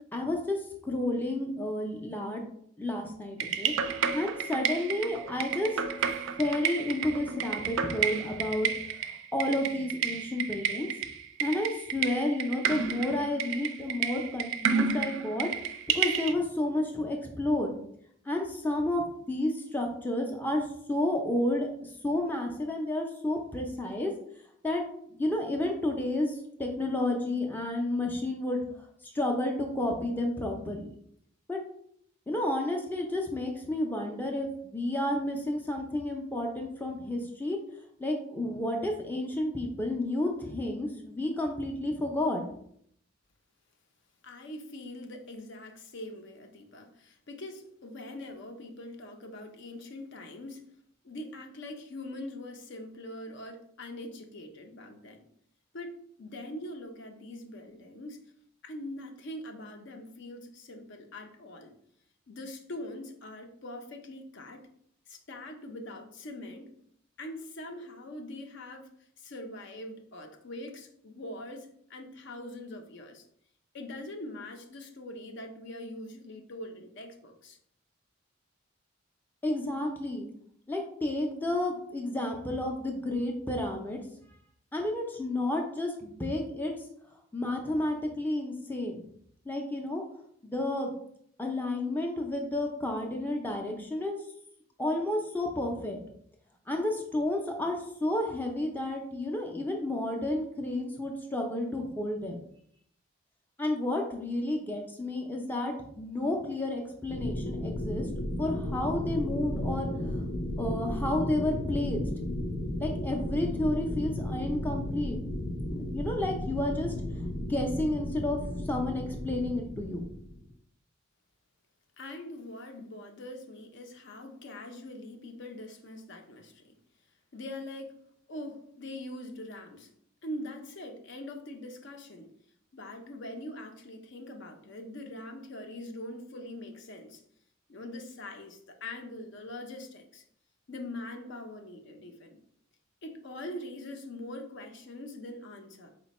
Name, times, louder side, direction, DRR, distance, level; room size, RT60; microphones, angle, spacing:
voice 1, 0.1-2.4 2.8-3.7 4.1-5.8 6.4-9.0 9.3-10.9 11.4-15.5 15.9-17.7 18.2-24.1 24.6-28.6 29.0-30.9 31.5-31.6 32.3-37.6 38.0-42.4 79.4-80.3 80.7-84.0 84.7-86.7 87.3-89.0 89.5-90.0 90.4-90.9 91.4-94.2 94.8-96.0 96.7-102.4 103.6-108.1 108.4-110.2 110.6-112.1 112.8-115.2 115.7-116.9 117.4-120.0, left 1 dB, 10° left, 1 dB, 0.4 m, -31 dB
sound 1, 3.4-16.3, right 7 dB, 70° right, 0.4 m, -31 dB
voice 2, 44.2-50.6 51.0-55.2 55.7-58.2 58.6-61.7 62.3-64.6 65.1-66.7 67.2-68.9 69.2-73.2 73.7-77.6 122.0-126.7 127.3-127.9 128.3-129.9 130.2-132.3 132.7-137.2 137.7-140.2 140.7-142.3 143.0-145.9, left 1 dB, 60° left, 4 dB, 0.6 m, -43 dB
sound 2, 107.1-120.4, left 1 dB, 85° left, 1.0 m, -34 dB
4.2 x 2.2 x 4.0 m, 0.67 s
head